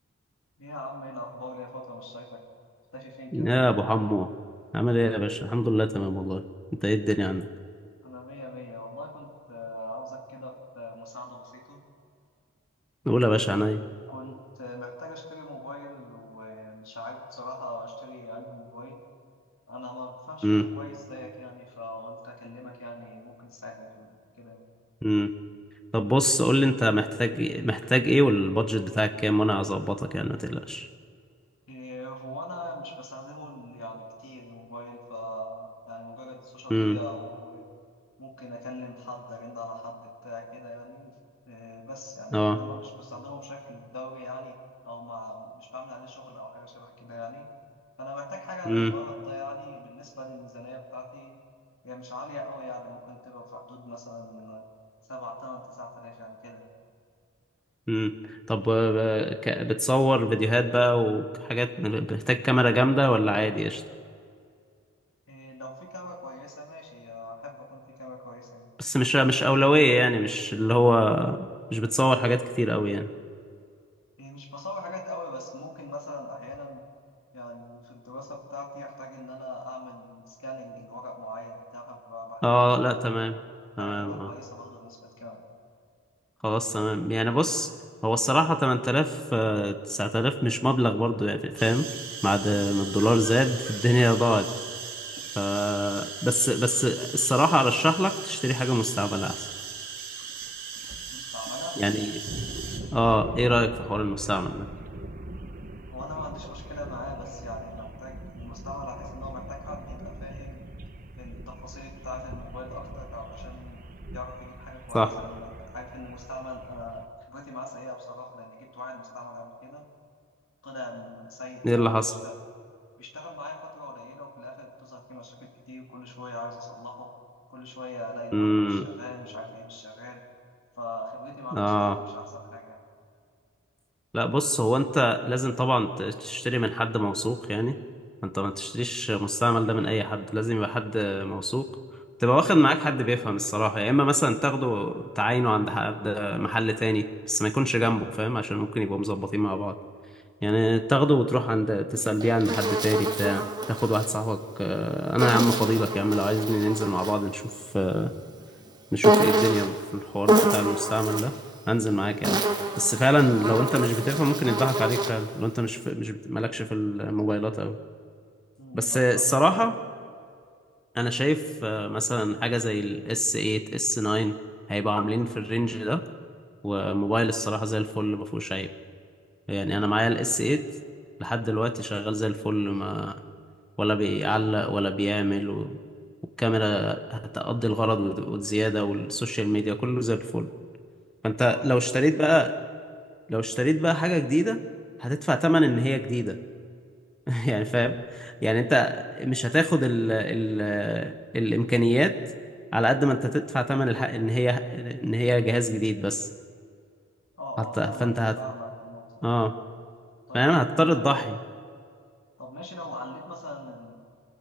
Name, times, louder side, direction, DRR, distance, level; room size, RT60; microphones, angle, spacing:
voice 1, 0.6-2.4 2.9-3.5 8.0-11.8 13.0-13.5 14.1-19.0 19.7-24.7 31.7-37.7 38.2-41.1 41.5-44.6 44.8-47.5 48.0-51.4 51.8-54.7 55.1-56.7 65.3-68.7 74.2-76.8 77.3-82.6 82.9-83.2 83.8-85.4 101.1-101.8 105.9-110.6 111.2-113.8 114.1-119.9 120.6-122.4 123.0-127.1 127.5-130.2 130.8-132.8 168.6-169.7 191.5-191.9 207.4-209.3 210.3-211.2 212.4-213.9, left 1 dB, 75° left, 2 dB, 3.8 m, -40 dB
voice 2, 3.3-4.3 4.7-6.4 6.8-7.5 13.0-13.8 20.4-20.6 25.0-25.3 25.9-30.9 36.7-37.0 42.3-42.6 48.7-48.9 57.9-63.8 68.8-73.1 82.4-83.3 83.8-84.3 86.4-87.7 88.0-91.9 92.2-94.5 95.4-99.5 101.8-102.1 102.9-104.7 114.9-115.1 121.6-122.1 128.3-128.8 131.5-131.9 134.1-137.8 138.2-141.7 142.2-149.7 150.4-157.4 157.7-158.1 158.9-161.3 161.7-162.4 162.8-167.8 168.7-169.8 170.9-174.3 174.7-176.0 176.6-178.7 179.5-180.6 181.2-183.2 183.8-185.8 186.4-190.5 191.2-192.5 193.3-194.6 195.0-196.4 197.3-202.2 202.7-206.3 207.8-208.3 209.2-209.5 210.3-211.4, equal, 5° left, 8 dB, 1.0 m, -24 dB
sound 1, 91.6-102.8, right 7 dB, 60° right, 3.7 m, -38 dB
sound 2, 102.2-117.1, right 1 dB, 40° right, 1.1 m, -41 dB
Insect, 151.9-154.1 155.2-157.3 159.0-159.8 160.3-161.4 162.0-165.3, right 1 dB, 20° right, 1.4 m, -26 dB
27.0 x 16.5 x 7.9 m, 2.2 s
head